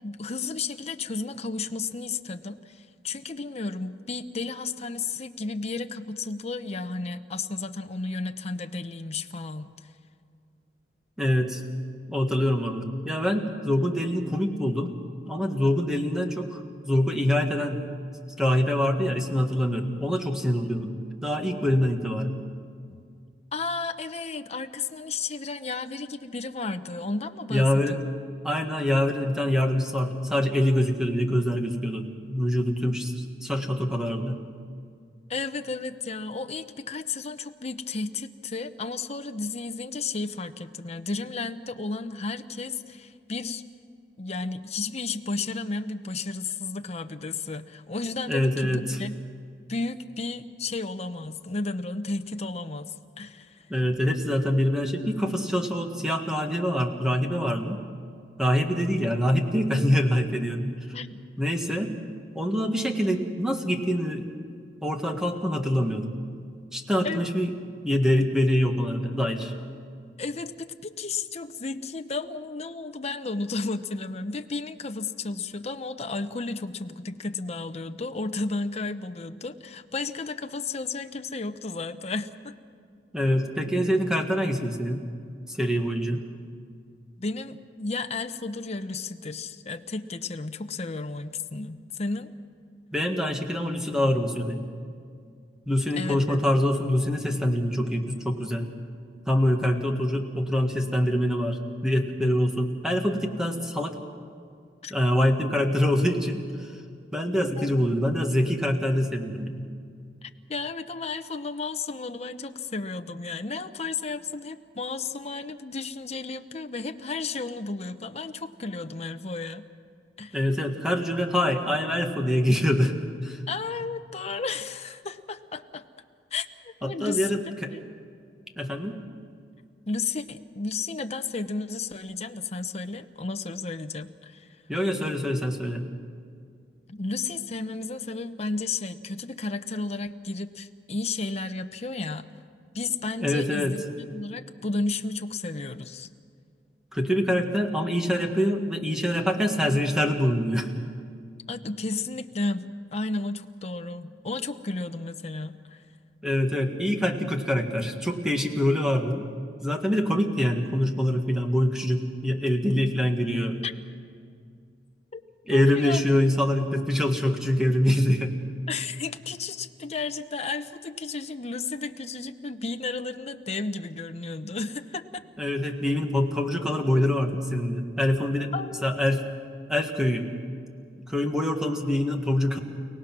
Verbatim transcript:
hızlı bir şekilde çözüme kavuşmasını istedim. Çünkü bilmiyorum, bir deli hastanesi gibi bir yere kapatıldı ya, hani aslında zaten onu yöneten de deliymiş falan. Evet. Hatırlıyorum onu. Ya ben Zorgun Deli'ni komik buldum. Ama Zorgun Deli'nden çok Zorg'a ihanet eden rahibe vardı ya, ismini hatırlamıyorum. Ona çok sinir oluyordum. Daha ilk bölümden itibaren. Aa evet, arkasından iş çeviren yaveri gibi biri vardı. Ondan mı Yaver'in bahsediyorsun? aynen Yaver'in bir tane yardımcısı vardı. Sadece eli gözüküyordu, bir de gözler gözüküyordu. Vücudu tüm saç şato kadardı. Evet evet ya. O ilk birkaç sezon çok büyük tehditti. Ama sonra dizi izleyince şeyi fark ettim. Yani Dreamland'de olan herkes bir, yani hiçbir işi başaramayan bir başarısızlık abidesi. O yüzden dedim Evet, ki bu evet. bile büyük bir şey olamaz. Ne denir ona? Tehdit olamaz. Evet, hepsi zaten birbirine şey. Bir kafası çalışan o siyah rahibe var, rahibe vardı. Rahibe de değil ya. Rahip değil. Ben niye rahibe diyorum. Neyse. Onda da bir şekilde nasıl gittiğini ortadan kalktığını hatırlamıyorum. Cidden aklıma Evet, hiçbir yedi veri yok onlara dair. evet bir, bir kişi çok zekiydi ama onun ne oldu ben de onu tam hatırlamıyorum. Bir birinin kafası çalışıyordu ama o da alkolle çok çabuk dikkati dağılıyordu. Ortadan kayboluyordu. Başka da kafası çalışan kimse yoktu zaten. Evet. Peki en sevdiğin karakter hangisi senin? Seri boyunca. Benim ya Elfo'dur ya Lucy'dir. Ya tek geçerim. Çok seviyorum o ikisini. Senin? Benim de aynı şekilde ama Lucy daha ağır basıyor benim. Lucy'nin Evet konuşma evet. tarzı olsun. Lucy'nin seslendirimi çok iyi. Çok güzel. Tam böyle karakter oturucu, oturan bir seslendirmeni var. Diyetleri olsun. Elfa bir tık daha salak, e, white bir karakteri olduğu için ben biraz itici buluyorum. Ben biraz zeki karakterleri seviyorum yani. Ya evet ama Elfo'nun masumluğunu ben çok seviyordum yani. Ne yaparsa yapsın hep masumane bir düşünceyle yapıyor ve hep her şey onu buluyor. Ben ben çok gülüyordum Elfo'ya. Evet, evet. Her cümle hi, I'm Elfo diye giriyordu. Aa evet doğru. Hatta bir Lucy, ara efendim. Lucy, Lucy'yi neden sevdiğimizi söyleyeceğim de sen söyle. Ona soru söyleyeceğim. Yok yok, söyle söyle, sen söyle. Lucy'yi sevmemizin sebebi bence şey, kötü bir karakter olarak girip iyi şeyler yapıyor ya. Biz bence Evet, evet. izleyiciler olarak bu dönüşümü çok seviyoruz. Kötü bir karakter ama iyi şeyler yapıyor ve iyi şeyler yaparken serzenişlerde bulunuyor. Ay, kesinlikle. Aynen o çok doğru. Ona çok gülüyordum mesela. Evet, evet. İyi kalpli kötü karakter. Çok değişik bir rolü vardı. Zaten bir de komikti yani konuşmaları falan. Boyu küçücük, ya- eli deliğe falan giriyor. Ya Evrimleşiyor. İnsanlar etmeye çalışıyor küçük evrimiyle. küçücüktü gerçekten. Elfa da küçücük, Lucy de küçücük ve Bean aralarında dev gibi görünüyordu. Evet, evet. Beam'in pa- pabucu kadar boyları vardı senin de. Elf'in bir de mesela Elf, Elf köyü. Köyün boy ortalaması Beam'in pabucu kadar.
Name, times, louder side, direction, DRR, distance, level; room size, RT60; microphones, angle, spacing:
voice 1, 0.0-9.7 23.5-28.0 35.3-43.6 44.2-49.2 49.7-53.6 60.9-61.2 67.0-67.2 70.2-82.6 87.2-92.3 95.9-96.4 104.8-104.9 107.6-107.8 110.2-119.6 120.2-120.4 123.5-125.8 126.3-127.2 127.7-127.8 129.9-134.5 136.9-142.3 142.7-146.1 151.5-155.8 163.6-163.7 165.1-165.2 165.5-166.0 168.7-175.2 178.5-178.9, left 3 dB, 35° left, 8 dB, 0.8 m, -33 dB
voice 2, 11.2-11.6 12.1-15.0 15.2-16.6 16.9-17.9 18.4-20.9 21.2-22.3 27.5-28.0 28.4-34.4 48.3-49.0 53.7-57.8 58.4-60.7 61.4-61.9 62.3-64.3 64.8-66.1 66.7-67.5 67.8-69.5 83.1-85.0 85.5-86.2 92.9-94.7 95.7-98.7 99.3-104.0 104.9-106.7 107.1-109.6 120.3-123.4 126.8-127.7 128.6-129.0 134.7-135.8 143.2-143.8 146.9-150.7 156.2-159.3 159.6-163.6 165.5-168.4 175.4-178.5 178.8-179.3 179.7-180.3 181.1-182.6, left 1 dB, 5° right, 3 dB, 1.7 m, -25 dB
30.0 x 18.0 x 6.1 m, 2.2 s
head